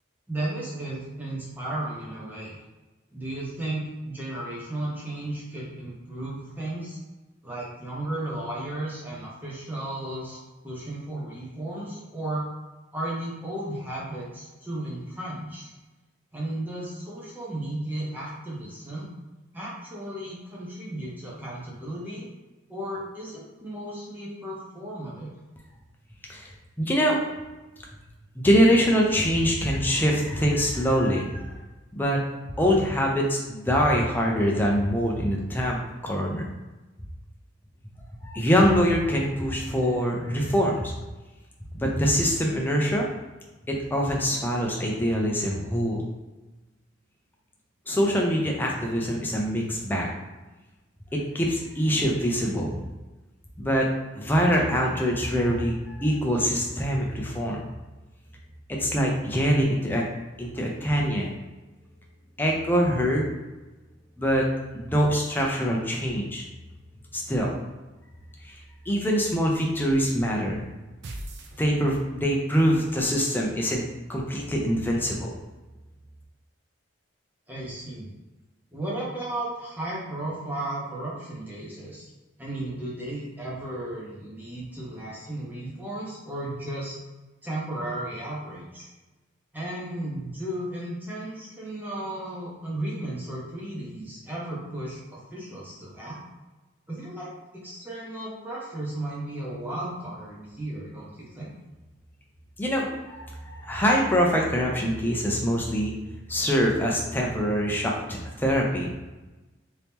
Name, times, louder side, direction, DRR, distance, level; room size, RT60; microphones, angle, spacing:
voice 1, 0.3-2.6 3.1-7.0 7.4-10.4 10.6-12.4 12.9-15.7 16.3-19.1 19.5-22.3 22.7-25.3 77.5-78.1 78.7-82.1 82.4-87.0 87.4-88.9 89.5-96.2 96.9-101.5, right 1 dB, 10° right, -6 dB, 0.8 m, -34 dB
voice 2, 26.8-27.2 28.4-31.6 31.9-32.2 32.6-35.8 36.0-36.5 38.2-40.9 41.7-43.1 43.7-46.1 47.9-50.1 51.1-52.8 53.6-53.9 54.1-57.6 58.7-60.1 60.4-61.3 62.4-63.3 64.2-64.4 64.7-66.5 67.1-67.5 68.4-68.6 68.9-70.6 71.6-73.8 74.1-75.3 102.6-105.9 106.3-108.9, equal, 10° left, -1 dB, 0.4 m, -24 dB
sound 1, 71.0-72.3, right 1 dB, 55° right, 0.4 m, -39 dB
2.8 x 2.7 x 3.5 m, 1.1 s
head